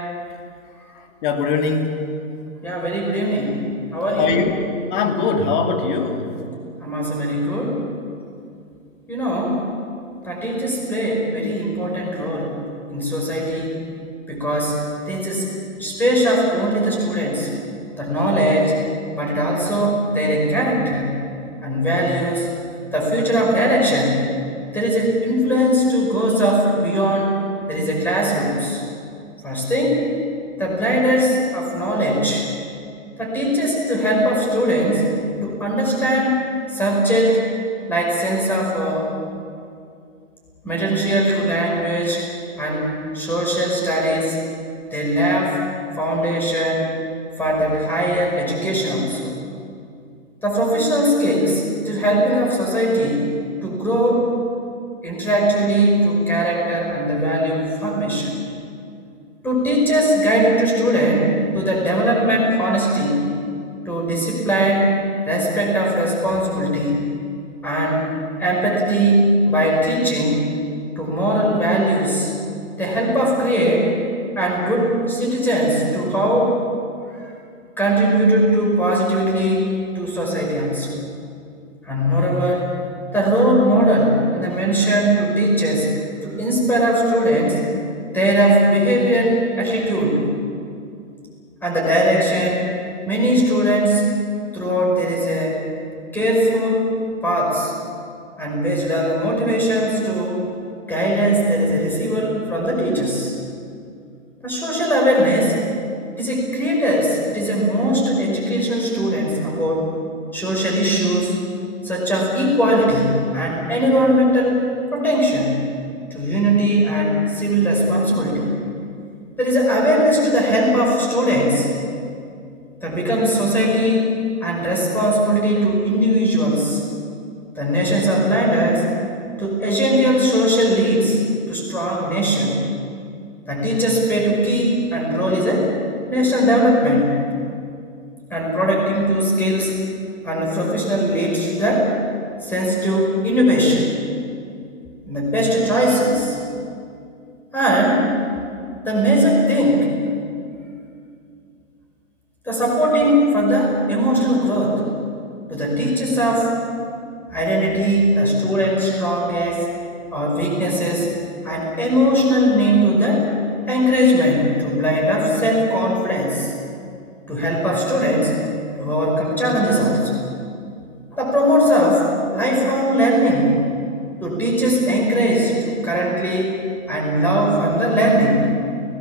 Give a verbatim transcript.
Yeah, good evening. Yeah, very good evening. How are How are you? you? I'm good. How about you? I'm also very good. You know, the teachers play a very important role in society because teachers space of only the students, the knowledge, but it also their character and values, the future of direction. There is an influence to goes of beyond. There is a classrooms. First thing, the blinders of knowledge. The teachers to help of students to understand subject like sense of uh, material to language and social studies. They lay foundation for the higher education also. The professional skills to helping of society to grow interactively to character and the value formation. To teachers guide to student to the development honesty, to discipline, respect of responsibility, and empathy by teaching to moral values, the help of create and good citizens to how contributed to positively to society also. And moreover, the role model and the mention to teachers to inspire our students their of behavior attitude and the direction many students throughout there is a careful paths and based on the motivations to guidance there is a receiver from the teachers. The social awareness is a creators, it is a most educational students about social issues such as equality and environmental protection to unity and civil responsibility. There is an awareness to the help of students that becomes society and responsibility to individuals. The nations are blinders to essential social needs to strong nation. The teachers play to key and role is a national development and productive to skills and professional leads to the sensitive innovation. The best choices and the major thing the supporting for the emotional growth to the teachers of identity, the student's strongness or weaknesses and emotional need to the encouragement to blind of self-confidence to help our students to overcome challenges also. The promotes of lifelong learning to teachers encourage to currently and love from the learning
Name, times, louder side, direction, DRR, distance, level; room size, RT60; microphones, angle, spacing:
voice 1, 1.2-2.0 4.2-4.5 4.9-6.3, left 5 dB, 35° left, 5 dB, 2.8 m, -21 dB
voice 2, 2.6-3.6 3.9-4.4 6.8-7.8 9.1-9.6 10.2-12.5 12.9-13.8 14.3-14.8 15.1-15.5 15.8-17.5 18.0-18.8 19.1-21.1 21.6-22.5 22.9-24.2 24.7-28.8 29.4-30.0 30.6-32.4 33.2-35.2 35.4-36.4 36.7-37.4 37.9-39.1 40.6-42.2 42.6-44.4 44.9-45.6 46.0-46.9 47.4-49.3 50.4-53.3 53.6-54.3 55.0-58.4 59.4-63.2 63.9-65.0 65.2-67.0 67.6-68.1 68.4-70.4 71.0-72.3 72.8-73.9 74.4-76.6 77.8-81.0 81.8-82.7 83.1-85.9 86.2-87.6 88.1-90.2 91.6-92.6 93.1-94.1 94.5-95.6 96.1-97.0 97.2-97.7 98.4-100.4 100.9-103.3 104.4-105.6 106.2-109.9 110.3-111.4 111.8-114.6 114.9-115.6 116.1-118.5 119.4-121.7 122.8-124.1 124.4-126.8 127.6-128.9 129.4-131.2 131.5-132.6 133.5-135.7 136.1-137.2 138.3-139.8 140.2-141.9 142.4-143.9 145.1-146.4 147.5-148.1 148.8-149.9 152.5-154.8 155.5-156.5 157.3-159.6 160.1-161.1 161.4-163.3 163.7-166.5 167.3-168.3 168.8-170.2 171.1-172.0 172.3-173.6 174.2-176.5 176.9-178.5, equal, 5° left, -2 dB, 5.6 m, -19 dB
29.5 x 18.5 x 7.4 m, 2.4 s
hypercardioid pair, 145°, 40 cm